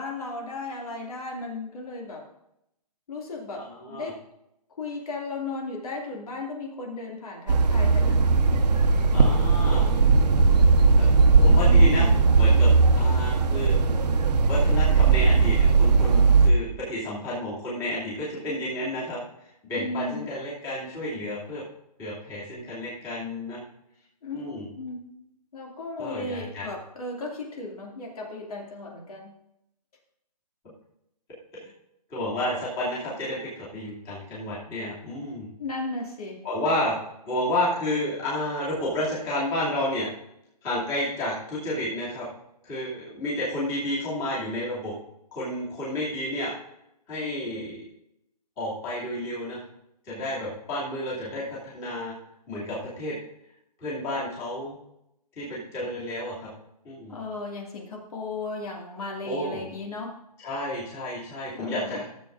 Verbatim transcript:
บ้านเราได้อะไรได้ มันก็เลยแบบ รู้สึกแบอบได้า คุยกัน เรานอนอยู่ใต้ถุนบ้าน ก็มีคนเดินผ่านทักทายกัน อา เออ ผมว่าดีนะ เหมือนกับ อ่า คือวัฒนธรรมในอดีตอะคุณ คุณ คือปฏิสัมพันธ์ของคนในอดีตก็จะเป็นอย่างงั้นนะครับ แบ่อืงปันซึ่งม กันและกัน ช่วยเหลือเพื่อเผื่อแผ่ซึ่งกันและกันนะ อือืม ม เราก็เลก็ยอยากจะ แบบ เออ ก็คิดถึงเนาะ อยากกลับไปอยู่ต่างจังหวัดเหมือนกัน ก็หวังว่าสักวันนะครับจะได้ไป กลับไปอยู่ต่างจังหวัดเนี่ย อืม นั่นน่ะสิ หวังว่า หวังว่าคือ อ่า ระบบราชการบ้านเราเนี่ย ห่างไกลจากทุจริตนะครับ คือมีแต่คนดี ๆ เข้ามาอยู่ในระบบ คน คนไม่ดีเนี่ยให้ออกไปโดยเร็วนะ จะได้แบบบ้านเมืองเราจะได้พัฒนาเหมือนกับประเทศเพื่อนบ้านเขาที่เป็น เจริญแล้วอะครับ อืเออ ม อย่างสิงคโปร์ อย่างมาเลโอย์ ้ อะไรอย่างงี้เนาะ ใช่ ๆ ๆ ผเมอยากจะ ออ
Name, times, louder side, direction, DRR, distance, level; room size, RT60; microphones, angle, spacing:
voice 1, 0.0-2.2 3.1-4.2 4.8-8.2 11.6-12.2 19.8-20.3 24.2-25.0 25.5-29.4 35.6-36.4 57.1-60.1 61.5-62.0, left 3 dB, 65° left, -1 dB, 2.6 m, -35 dB
voice 2, 3.5-4.1 9.1-10.0 10.9-11.1 11.4-12.1 12.4-14.0 14.5-19.2 19.6-21.6 22.0-23.6 24.3-24.7 26.0-26.6 31.6-31.7 32.1-35.5 36.4-36.9 37.2-40.1 40.6-42.3 42.6-44.9 45.3-46.6 47.1-47.8 48.6-49.6 50.0-52.1 52.5-53.2 53.8-54.8 55.4-56.5 56.8-57.1 59.2-59.7 60.4-62.0, left 1 dB, 15° left, -7 dB, 2.7 m, -31 dB
sound 1, 7.5-16.5, right 4 dB, 85° right, 1.3 m, -18 dB
14.5 x 7.5 x 2.6 m, 0.79 s
hypercardioid pair, 170°, 21 cm